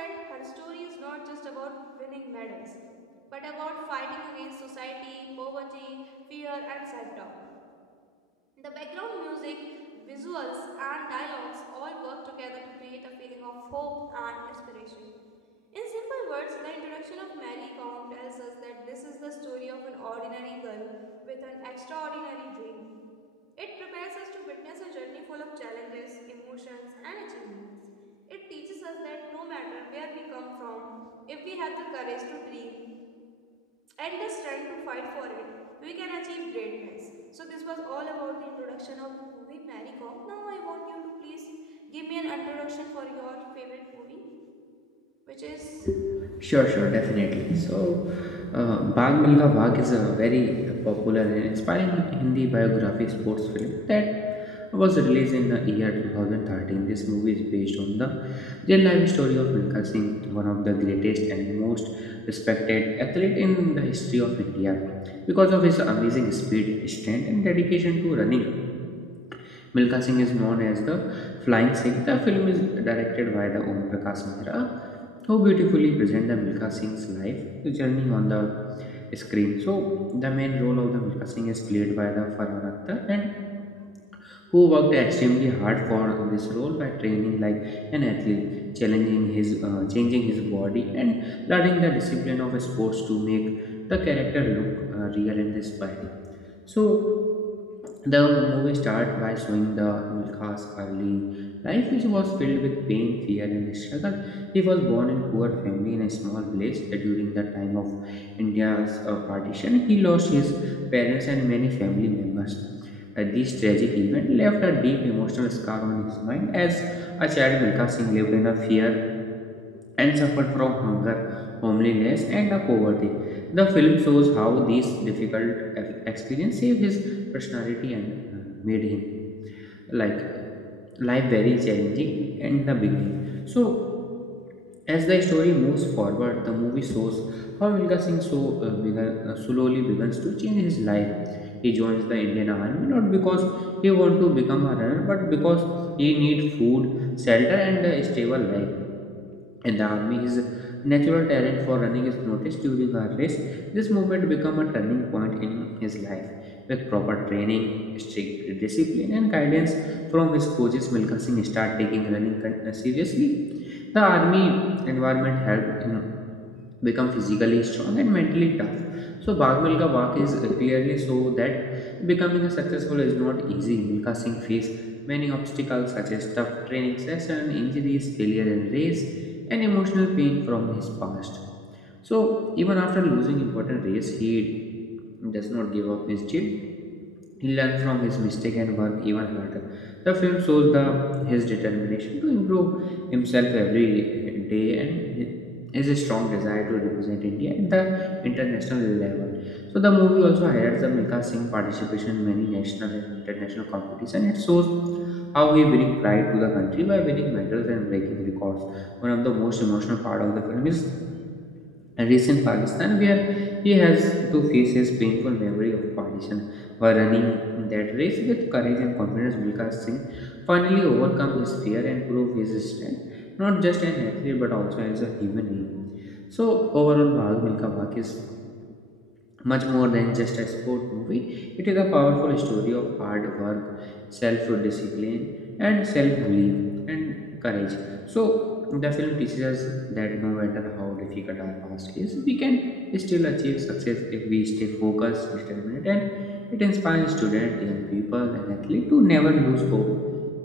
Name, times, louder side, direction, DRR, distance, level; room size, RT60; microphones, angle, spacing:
voice 1, 0.0-2.6 3.3-7.3 8.6-15.1 15.7-20.9 21.2-22.9 23.6-27.8 28.3-30.9 31.3-32.8 34.0-35.5 35.8-37.0 37.3-44.2 45.3-45.9, right 2 dB, 35° right, 2 dB, 5.6 m, -39 dB
voice 2, 45.8-64.8 65.1-68.5 69.4-74.7 75.3-77.4 77.6-78.5 78.8-83.3 84.2-88.5 88.8-96.1 96.7-97.1 97.8-112.6 112.8-119.0 120.0-121.3 121.6-129.2 129.5-130.3 131.0-133.9 134.9-145.7 146.0-148.7 149.6-163.3 163.6-166.0 166.8-179.0 179.5-181.3 182.0-184.5 185.2-186.6 187.4-195.3 195.7-204.7 205.0-210.8 212.0-225.7 226.0-228.2 229.4-235.3 235.6-238.4 238.7-242.6 242.9-250.0, left 1 dB, 10° left, 1 dB, 1.9 m, -23 dB
24.5 x 16.0 x 7.0 m, 2.3 s
supercardioid pair, 120°, 0 cm